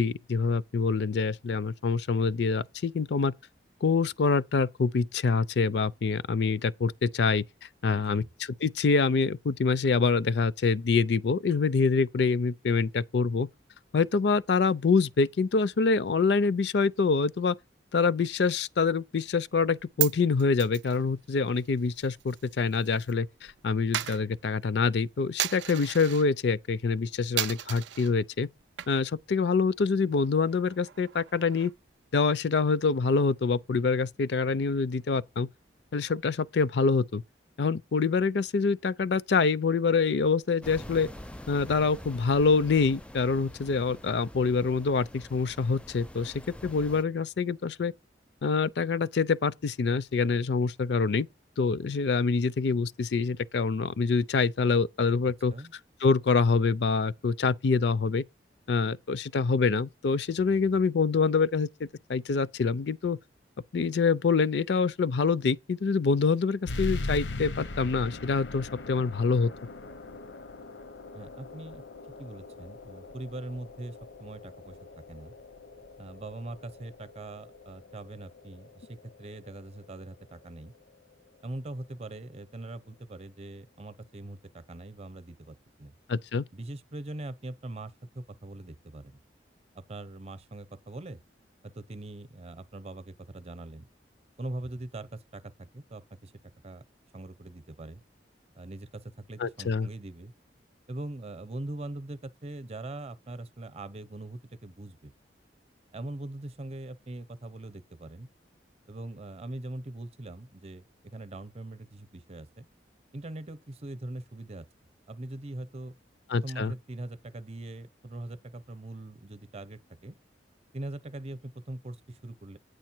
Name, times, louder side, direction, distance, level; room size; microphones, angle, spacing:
voice 1, 0.0-3.3 3.8-7.4 7.8-8.2 8.6-13.5 13.9-17.6 17.9-28.5 28.9-31.7 32.1-35.5 35.9-37.2 37.6-41.1 41.5-46.3 46.6-47.9 48.4-51.3 51.6-55.5 56.0-58.2 58.7-63.2 63.7-69.5 86.1-86.5 99.4-99.9 116.3-116.7, left 4 dB, 70° left, 0.5 m, -26 dB
voice 2, 7.9-8.3 55.2-55.7 71.1-71.8 72.2-75.3 76.0-80.7 81.4-85.9 86.5-89.2 89.7-91.2 91.6-93.9 94.4-96.3 96.6-96.8 97.1-98.0 98.6-100.3 100.9-105.1 105.9-108.3 108.9-112.7 113.1-114.7 115.1-116.0 116.4-120.2 120.7-122.6, right 2 dB, 35° right, 0.7 m, -41 dB
Coin (dropping), 19.6-23.1 23.4-26.3 26.7-27.0 27.4-28.1 28.6-29.2 29.5-29.6 30.0-31.9, right 14 dB, 80° right, 0.4 m, -36 dB
sound 1, 40.6-47.0, left 1 dB, 5° left, 0.4 m, -45 dB
sound 2, 66.6-81.7, left 2 dB, 85° left, 0.8 m, -41 dB
9.2 x 6.4 x 4.5 m
head